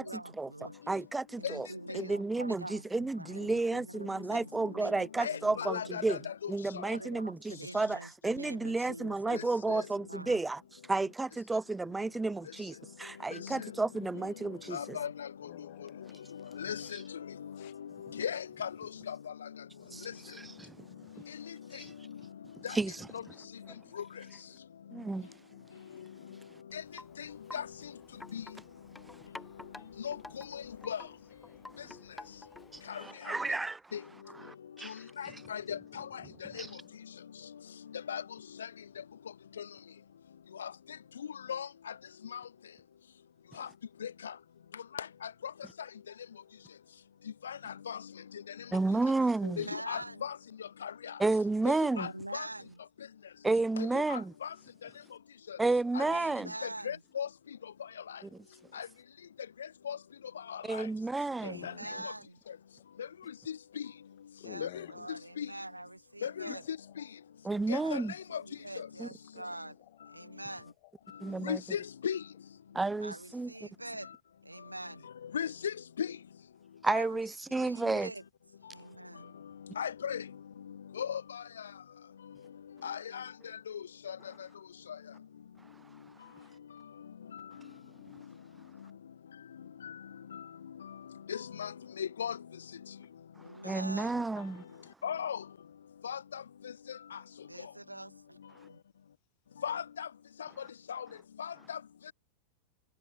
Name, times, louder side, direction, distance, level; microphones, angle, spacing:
voice 1, 0.0-0.9 1.4-6.3 6.9-9.8 10.1-10.4 14.9-15.1 19.9-20.5 49.4-50.3 51.9-52.8 56.0-57.0 61.4-62.4 64.4-66.6 67.8-69.8 70.1-70.7 73.0-74.1 74.4-75.1 76.8-77.2 77.5-78.2 78.7-79.4 93.4-94.3 97.5-98.8, right 1 dB, 85° right, 4.7 m, -45 dB
voice 2, 0.9-1.7 1.9-6.2 6.5-10.6 10.9-15.0 19.9-20.1 20.3-20.8 21.7-21.9 22.7-22.9 24.9-25.3 32.7-33.8 34.5-34.9 36.6-36.7 48.7-49.6 51.2-52.1 53.4-54.3 55.6-56.5 60.6-61.5 67.4-68.1 69.0-69.1 71.2-71.6 72.7-73.5 76.8-78.1 93.6-94.6, right 3 dB, 10° right, 0.4 m, -31 dB
voice 3, 3.3-3.6 15.4-16.6 17.5-17.7 18.7-18.8 57.5-57.6 58.5-58.6 61.4-62.1 64.4-65.2 66.4-67.3 67.5-68.1 69.3-70.1 70.8-71.0 71.7-72.0 73.3-73.6 82.4-82.6, left 29 dB, 45° left, 4.2 m, -53 dB
voice 4, 5.2-6.9 9.3-9.4 9.7-9.8 13.3-13.7 14.7-15.3 16.5-17.0 18.1-19.2 21.7-21.8 22.6-22.8 23.1-23.2 24.0-24.1 26.7-26.8 27.2-27.7 28.3-28.4 30.0-31.0 32.9-33.0 33.9-34.0 34.9-36.6 38.1-38.2 38.6-38.7 40.6-40.7 41.5-41.9 42.3-42.4 43.6-43.7 44.0-44.3 44.9-45.3 47.4-48.0 49.6-50.4 50.8-51.1 51.7-52.5 53.8-54.5 55.5-55.6 55.9-56.1 56.6-57.3 58.7-58.9 59.9-60.0 60.5-60.9 61.6-61.7 62.0-62.1 63.8-63.9 64.6-64.7 65.4-65.5 66.2-66.8 67.7-68.0 68.3-68.4 71.4-72.2 75.3-76.1 79.8-80.2 81.0-81.4 82.8-83.3 84.1-84.2 89.8-89.9 90.3-90.4 91.3-91.7 92.0-92.4 95.0-95.4 96.0-96.4 97.1-97.2 99.6-100.1 100.4-100.5 100.9-101.1 101.4-101.8, left 8 dB, 65° left, 0.6 m, -37 dB
Wind chime, 26.7-32.9, left 2 dB, 10° left, 4.9 m, -51 dB
figure-of-eight pair, 90°, 0 cm